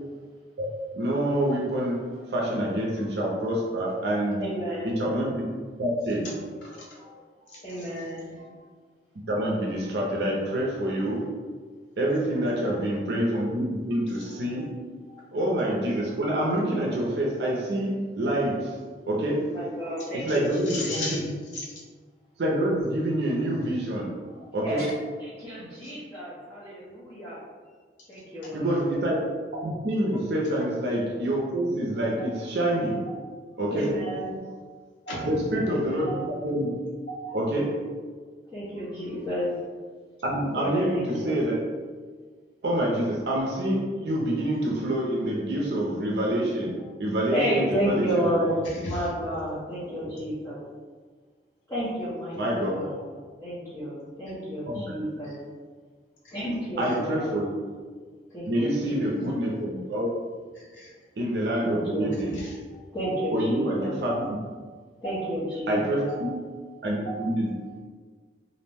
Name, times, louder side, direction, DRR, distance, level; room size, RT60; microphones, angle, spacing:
voice 1, 0.9-4.4 4.8-5.4 5.8-6.4 7.0-7.1 9.3-11.4 12.0-14.8 15.1-18.8 19.1-19.5 20.1-21.3 22.4-24.8 28.5-29.2 29.6-33.1 33.6-33.9 35.2-36.1 36.4-36.7 37.3-37.9 40.2-41.5 42.6-48.3 48.7-48.8 52.3-52.7 54.7-54.9 55.2-55.3 56.8-57.5 58.5-60.1 61.2-62.4 62.6-62.7 63.3-64.4 65.7-66.3 66.8-67.5, right 1 dB, 70° right, -3 dB, 0.5 m, -27 dB
voice 2, 4.4-5.0 7.6-8.4 12.4-12.9 19.5-21.1 24.6-24.9 25.2-27.4 28.1-28.8 33.7-34.4 35.6-36.3 38.5-39.5 40.5-41.4 47.3-50.6 51.7-55.4 56.3-57.3 58.3-59.5 61.6-62.2 62.9-64.1 65.0-66.2, equal, 15° left, -12 dB, 0.7 m, -31 dB
voice 3, 7.5-7.8 14.1-14.2 20.3-20.4 20.6-21.8 25.8-25.9 30.6-30.7 32.2-32.5 33.1-33.2 33.8-34.3 35.1-36.3 37.1-37.5 48.6-49.1 55.2-55.3 56.2-56.3 56.9-57.3 60.5-60.9 62.3-62.6 63.0-63.4 64.1-64.3 65.0-65.4 66.1-66.4 67.0-67.3, right 1 dB, 85° left, -5 dB, 0.6 m, -37 dB
2.5 x 2.1 x 3.3 m, 1.6 s
head